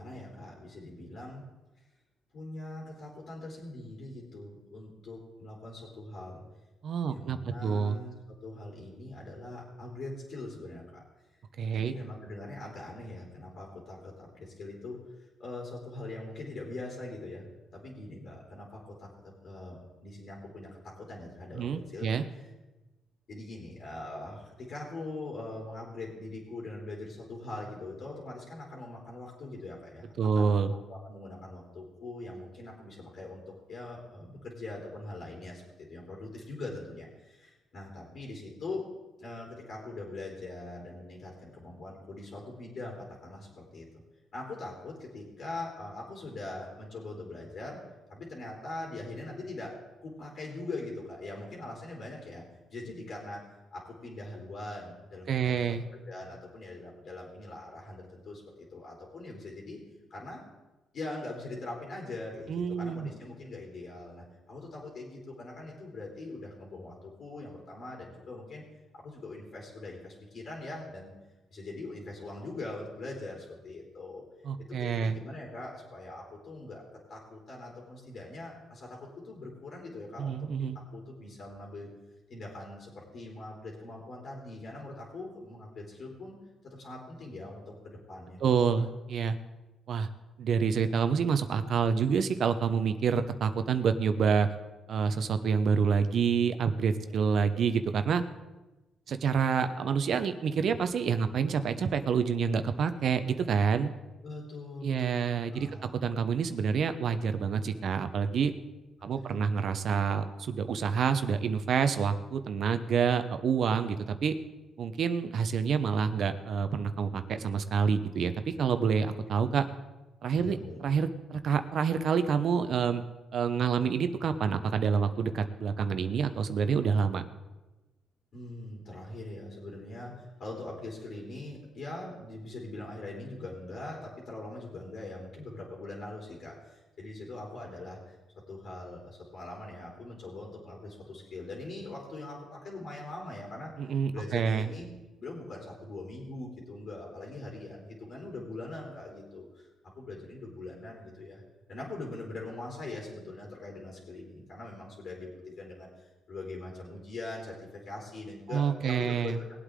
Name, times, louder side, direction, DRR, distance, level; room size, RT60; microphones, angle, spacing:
voice 1, 0.0-1.4 2.3-6.4 7.1-8.1 8.4-11.0 11.8-22.1 23.3-30.6 30.9-38.9 39.2-44.0 44.3-47.8 48.1-49.7 50.0-52.4 52.7-53.4 53.7-59.8 60.1-60.4 60.9-68.6 68.9-71.1 71.5-74.2 74.6-76.8 77.1-80.4 80.9-81.9 82.3-86.4 86.6-88.6 97.0-97.3 104.2-105.9 109.0-109.5 120.3-120.8 128.3-138.1 138.5-143.7 144.1-149.7 149.9-151.4 151.7-159.4, left 2 dB, 55° left, -3 dB, 3.4 m, -42 dB
voice 2, 6.8-8.0 11.6-11.9 21.5-22.2 30.2-30.7 55.3-55.8 62.5-63.1 74.4-75.2 80.2-80.8 88.4-89.4 89.9-90.1 90.4-94.5 94.9-98.2 99.1-103.9 104.8-105.7 105.9-108.5 109.0-114.3 114.8-119.6 120.2-123.0 123.3-127.2 143.8-144.7 158.5-159.4, right 6 dB, 60° right, 10 dB, 0.9 m, -28 dB
20.0 x 8.3 x 3.7 m, 1.1 s
cardioid pair, 90°, 0 cm